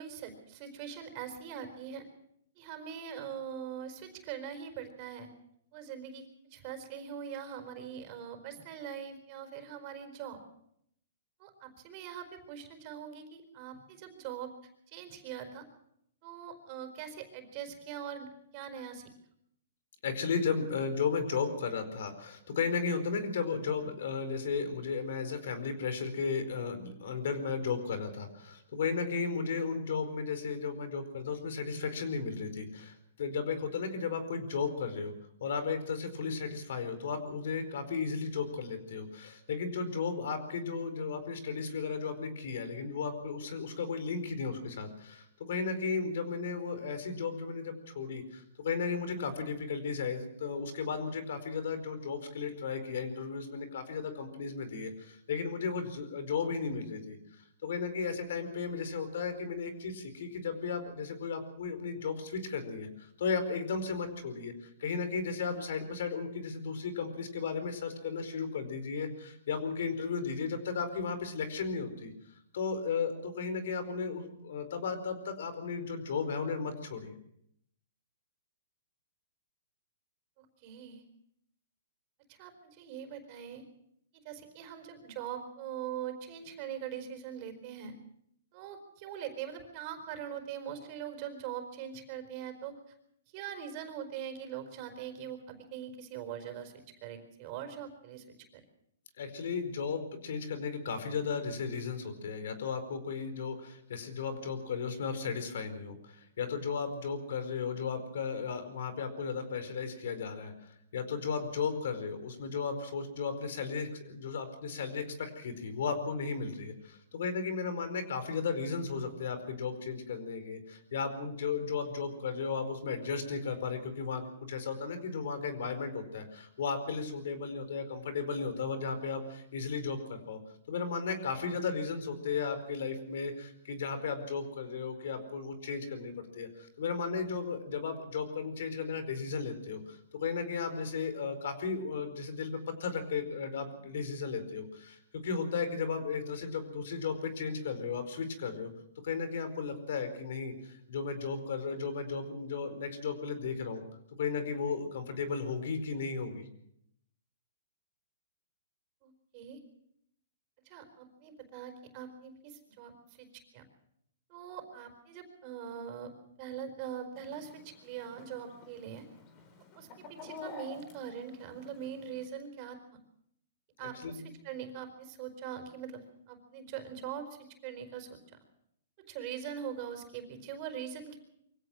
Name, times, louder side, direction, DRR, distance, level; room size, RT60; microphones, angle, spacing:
voice 1, 0.0-2.0 2.6-5.3 5.7-10.4 11.4-14.5 14.9-15.6 16.2-18.3 18.5-19.1 80.4-81.0 82.3-83.6 84.2-87.9 88.5-92.7 93.3-96.7 97.0-98.2 98.5-98.6 159.0-159.6 160.6-163.3 163.5-163.6 164.3-166.1 166.4-169.1 169.8-172.8 173.8-178.2 179.0-181.2, right 8 dB, 35° right, 7 dB, 4.5 m, -42 dB
voice 2, 20.0-35.1 35.4-57.2 57.6-72.1 72.5-77.1 99.2-110.5 110.9-130.4 130.7-148.7 149.0-153.8 154.2-156.4 174.0-174.2, left 5 dB, 70° left, 10 dB, 4.6 m, -35 dB
Chicken rooster, 167.1-172.2, left 4 dB, 30° left, 4.4 m, -50 dB
24.0 x 17.0 x 6.3 m, 0.72 s
hypercardioid pair, 155°, 0 cm